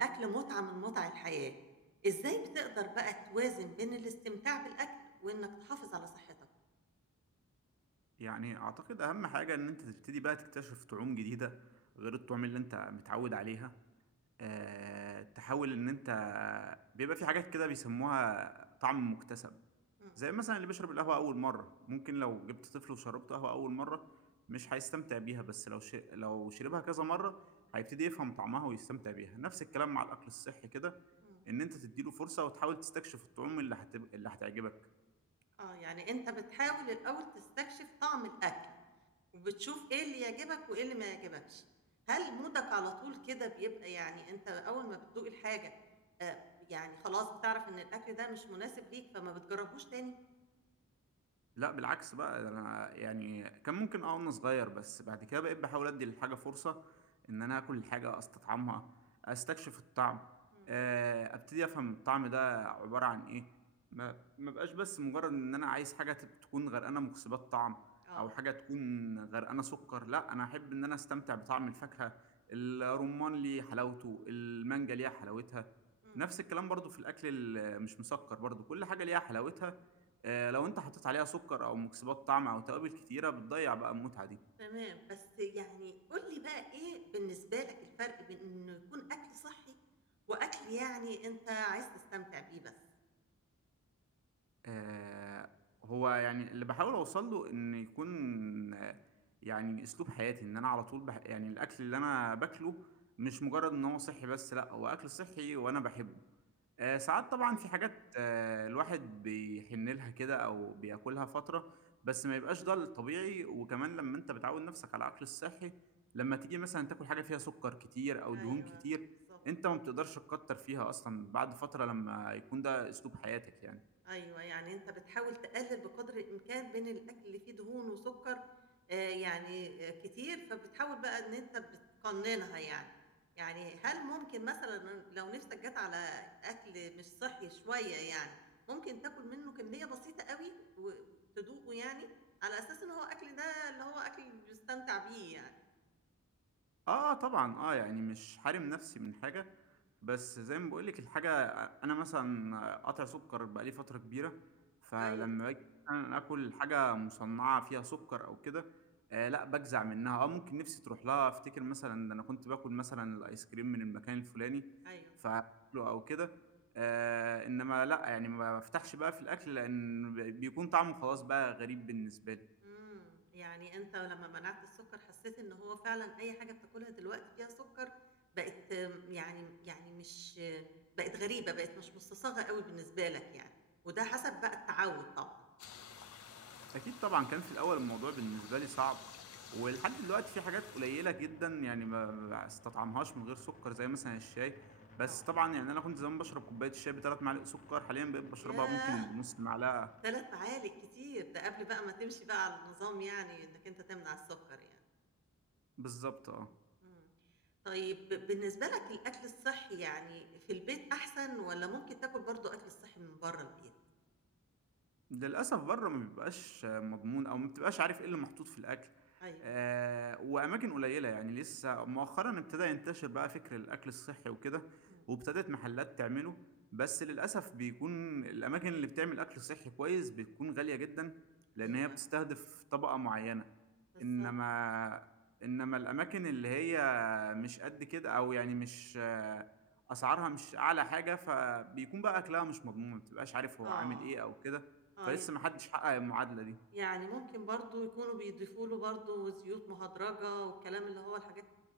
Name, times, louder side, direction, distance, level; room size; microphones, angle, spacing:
voice 1, 0.0-1.5 2.0-4.9 5.2-6.3 20.0-20.2 31.2-31.4 35.6-37.2 37.6-38.5 39.3-41.6 42.1-45.7 46.2-46.4 46.7-50.1 60.6-60.7 68.1-68.3 76.0-76.2 84.6-89.7 90.3-92.7 107.5-107.6 118.3-118.8 119.3-119.4 124.0-128.4 128.9-131.7 132.0-132.9 133.4-138.3 138.7-142.1 142.4-145.5 155.0-155.3 164.8-165.1 172.6-174.5 174.9-177.9 178.3-180.6 181.0-183.5 183.8-185.3 195.0-195.2 198.4-199.1 200.0-204.8 206.8-207.1 207.6-213.7 219.2-219.5 224.9-225.0 231.6-232.0 233.9-234.3 243.6-244.1 245.0-245.2 246.7-251.4, right 4 dB, 45° right, 0.7 m, -42 dB
voice 2, 8.2-11.6 12.0-13.7 14.4-18.5 18.8-19.6 20.2-24.0 24.5-27.4 27.7-31.0 31.5-34.7 51.6-56.8 57.3-58.8 59.2-60.2 60.7-63.5 63.9-67.8 68.2-72.1 72.5-75.7 76.1-79.8 80.2-84.4 94.6-95.5 95.8-99.0 99.4-102.8 103.2-106.2 106.8-111.7 112.0-115.7 116.1-119.0 119.4-123.8 146.9-149.5 150.0-154.4 154.9-155.5 155.9-158.7 159.1-164.7 165.2-165.4 165.7-166.3 166.7-172.4 186.7-189.0 189.5-194.6 195.0-199.9 205.8-206.5 215.1-218.9 219.4-224.7 225.1-226.4 226.7-231.1 231.6-232.4 232.7-233.4 234.0-235.0 235.4-239.4 239.9-244.6 245.1-246.6, right 7 dB, 75° right, 0.4 m, -38 dB
sound 1, 185.6-191.1, left 8 dB, 80° left, 0.7 m, -53 dB
sound 2, 185.6-200.0, left 2 dB, 35° left, 0.8 m, -60 dB
15.5 x 9.7 x 5.7 m
head